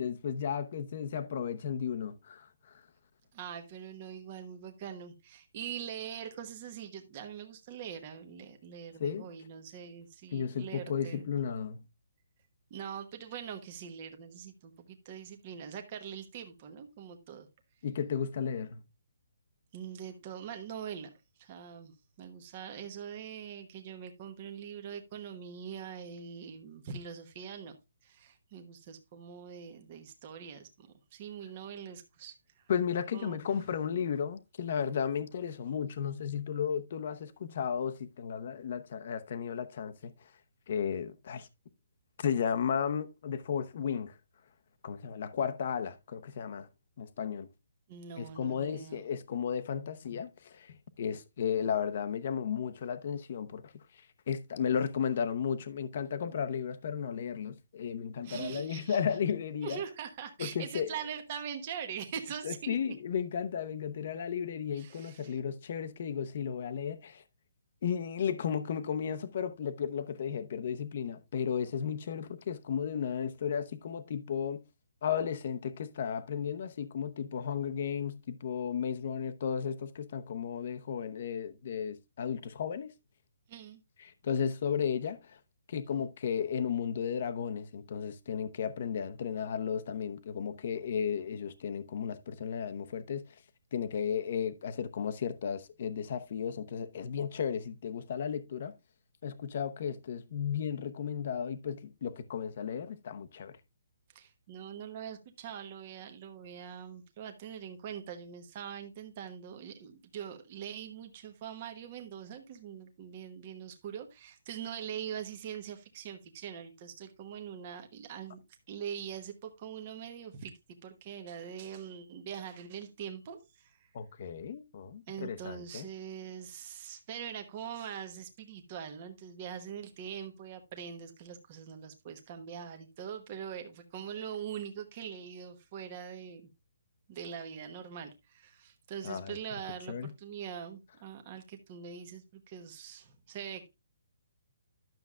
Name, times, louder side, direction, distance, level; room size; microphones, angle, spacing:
voice 1, 0.0-2.5 9.0-9.3 10.3-11.8 17.8-18.8 32.7-40.1 40.7-41.5 42.2-44.2 44.8-46.7 47.0-47.5 48.2-53.6 54.3-59.8 60.4-60.9 62.4-67.2 67.8-74.6 75.0-82.9 84.0-85.4 85.7-93.3 93.7-98.7 99.2-103.6 123.9-125.9 139.0-139.4 139.9-140.1, left 7 dB, 40° left, 0.8 m, -34 dB
voice 2, 3.3-11.3 12.7-17.5 19.7-21.1 21.4-21.9 22.2-27.8 28.0-32.6 33.1-33.4 47.9-49.0 58.2-59.0 59.6-63.0 64.7-65.4 83.5-83.8 104.1-120.5 120.8-123.9 125.1-136.4 137.1-143.7, right 8 dB, 25° right, 1.0 m, -43 dB
11.5 x 7.0 x 2.4 m
hypercardioid pair, 175°, 0 cm